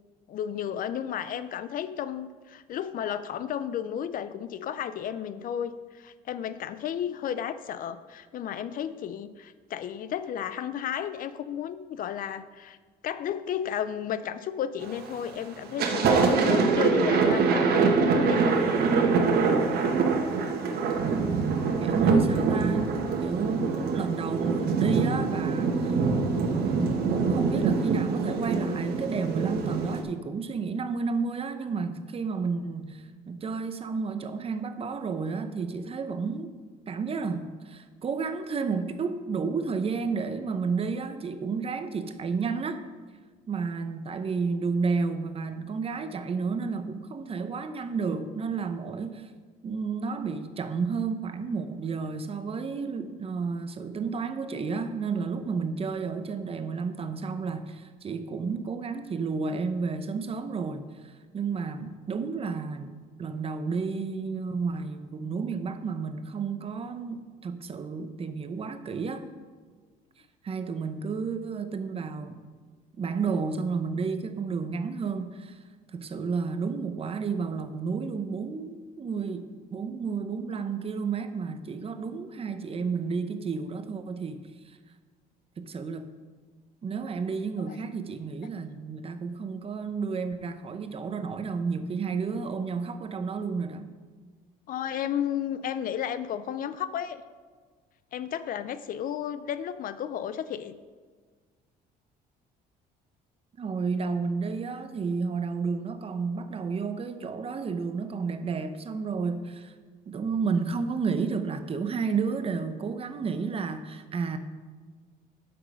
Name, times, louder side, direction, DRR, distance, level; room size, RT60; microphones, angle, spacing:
voice 1, 0.3-12.8 13.0-18.6 45.9-46.1 87.6-87.8 94.7-97.2 98.1-100.8, left 9 dB, 55° left, 14 dB, 0.5 m, -33 dB
Thunder, 14.8-15.2 15.6-30.0, right 4 dB, 65° right, 1.2 m, -24 dB
voice 2, 21.8-26.0 26.3-36.5 36.9-42.8 43.5-49.3 49.6-69.3 70.4-72.4 73.0-75.6 75.9-84.8 85.6-86.1 86.8-93.9 103.6-109.7 110.1-114.4, right 5 dB, 35° right, 10 dB, 0.7 m, -31 dB
8.0 x 6.2 x 6.3 m, 1.5 s
cardioid pair, 110°, 17 cm